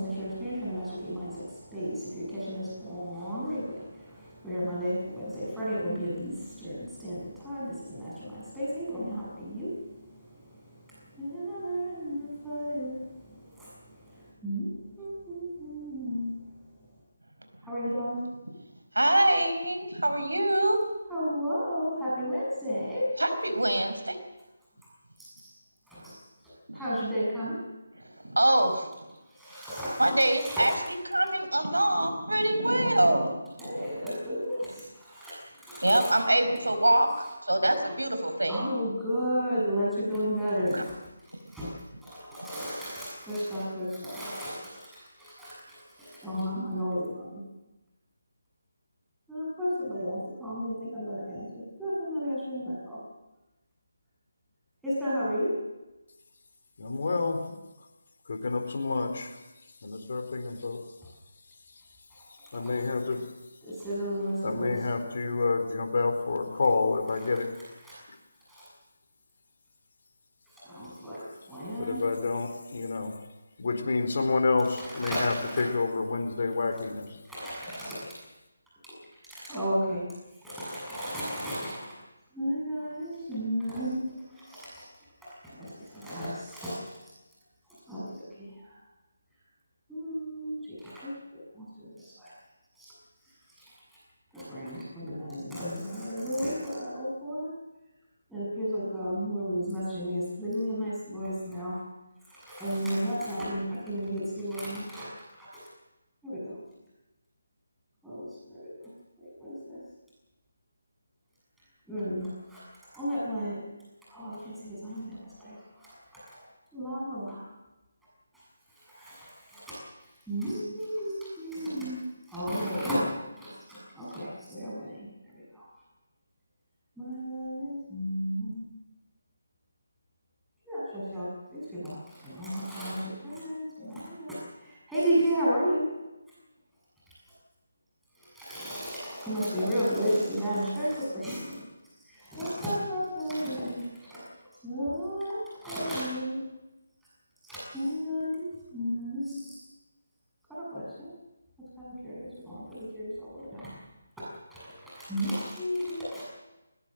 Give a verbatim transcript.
Century Expansion and Master Key Mindset Space. If you're catching this on replay, we're here Monday, Wednesday, Friday. It will be at Eastern Standard Time. This is a Mastermind Space. Hey, Bronya, how are you? How are you doing? Hi, how are you? Hello, happy Wednesday. Happy Wednesday. How's your day coming? Oh, my day is actually coming along pretty well. Hey, that's good. Yeah, I'm able to walk, so that's a beautiful thing. Oh, good. The legs are doing better. Good stuff, good stuff. Oh, I know it's wrong. Of course, somebody wants to call me and think I'm not answering. Definitely not answering that call. Hey, Scott, how are you? I'm well. Cooking up some lunch. I'm gonna start thinking about. I may have to. This is a I may have to uh, jump out for a call if I get it. Sounds like a plan. But if I don't, you know, which means someone else may have to take over Wednesday wackiness. Oh, okay. And it appears like um, whoever was messaging me is leaving me a nice voice now. And when that's happening, I couldn't get to um, there we go. Close. There we go. Wait, what is this? Mm. On that planet. Oh, I can't see the time yet. That's crazy. La la la. Mm-hmm. Oh, okay. We are winning. There we go. My God. Y'all, these people have Hey B K, how are you? You must be real good to see manuscript for you. Got a question. I was kind of curious. I'm really curious all the way down.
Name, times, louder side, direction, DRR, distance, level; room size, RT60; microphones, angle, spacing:
voice 1, 0.0-16.4 17.6-18.2 21.1-23.1 25.2-25.5 25.9-26.1 26.7-27.6 29.3-30.8 33.6-36.1 38.5-40.9 41.2-41.7 42.0-47.4 49.3-53.0 54.8-55.5 63.6-64.8 67.8-68.0 68.5-68.7 70.5-72.0 74.8-75.6 77.3-78.1 78.8-78.9 79.3-80.0 80.4-82.0 82.3-84.8 85.2-87.1 87.9-88.8 89.9-91.1 91.5-92.3 92.8-92.9 93.2-93.7 94.3-97.5 98.3-101.8 102.3-105.1 105.4-105.7 106.2-106.6 108.0-108.9 109.2-109.8 111.9-113.6 114.1-116.5 116.7-117.4 118.3-118.4 118.8-119.8 120.0-122.0 122.3-123.1 123.4-125.7 127.0-128.6 130.6-135.9 138.2-141.7 142.1-146.4 147.4-149.6 150.5-151.1 151.8-153.8 154.2-154.3 154.5-156.2, equal, 5° right, -10 dB, 7.3 m, -33 dB
voice 2, 18.9-20.8 23.2-24.2 26.7-26.8 28.0-28.9 30.0-30.7 31.1-33.3 33.6-33.9 35.8-38.7 40.7-40.8, right 1 dB, 90° right, 7 dB, 5.0 m, -24 dB
voice 3, 56.8-57.6 58.3-59.4 59.8-60.8 61.7-61.8 62.5-63.3 64.4-67.5 71.8-73.1 73.6-77.2, left 3 dB, 50° left, 5 dB, 4.1 m, -29 dB
20.5 x 20.5 x 7.7 m, 1.0 s
figure-of-eight pair, 155°, 0 cm